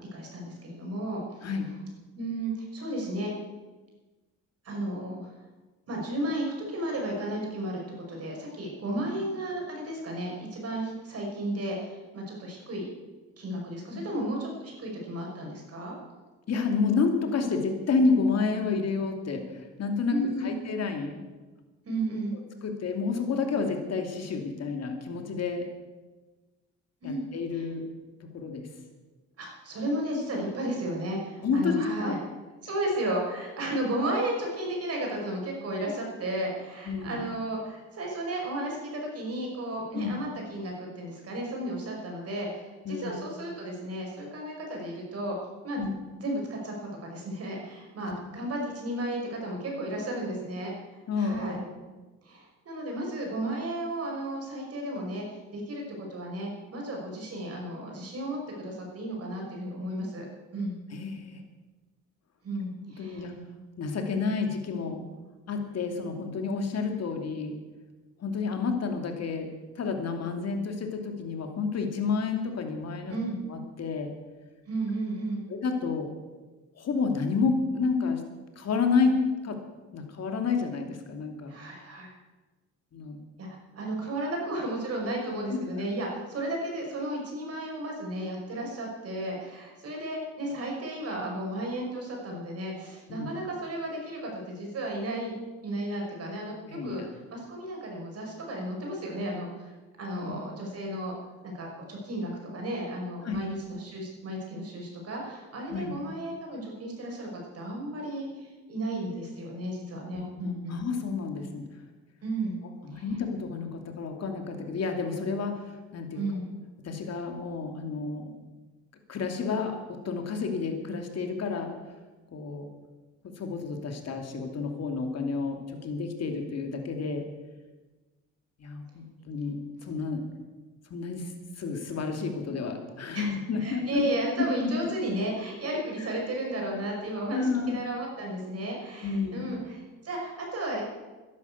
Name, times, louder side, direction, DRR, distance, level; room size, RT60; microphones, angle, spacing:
voice 1, 0.1-1.4 2.1-3.3 4.6-5.3 5.9-12.9 13.4-15.9 20.1-20.5 21.9-22.4 27.0-27.2 27.5-27.6 29.4-32.2 32.6-45.4 45.6-45.8 46.2-50.7 51.2-51.6 52.2-60.3 60.5-60.7 62.4-63.3 73.1-73.4 74.7-75.4 81.5-82.1 83.4-95.4 95.6-96.5 96.8-97.0 97.3-99.7 100.0-101.1 101.4-107.3 107.5-110.8 112.2-112.6 112.9-113.0 116.1-116.5 133.1-133.3 133.6-140.8, right 1 dB, 50° right, 0 dB, 5.6 m, -33 dB
voice 2, 16.5-21.2 22.6-25.7 27.0-27.8 28.3-28.7 31.4-32.1 36.8-37.2 39.9-40.2 42.8-43.1 45.8-45.9 48.1-48.2 51.1-51.7 60.9-61.4 63.0-63.3 63.8-65.0 65.5-67.6 68.2-69.5 69.8-73.1 73.5-74.1 75.5-76.1 76.8-78.2 78.6-79.2 79.4-79.6 79.9-81.5 82.9-83.2 85.5-85.6 93.1-93.3 96.7-97.1 100.1-100.3 103.2-103.4 105.7-105.9 110.1-111.7 112.8-116.2 116.8-118.3 119.1-119.8 120.0-121.7 122.3-122.7 123.4-127.3 128.6-130.2 130.9-134.0 134.4-134.7 136.0-136.1 137.3-137.8 139.0-139.5, left 4 dB, 55° left, 5 dB, 2.7 m, -30 dB
12.5 x 10.5 x 8.2 m, 1.2 s
cardioid pair, 90°, 30 cm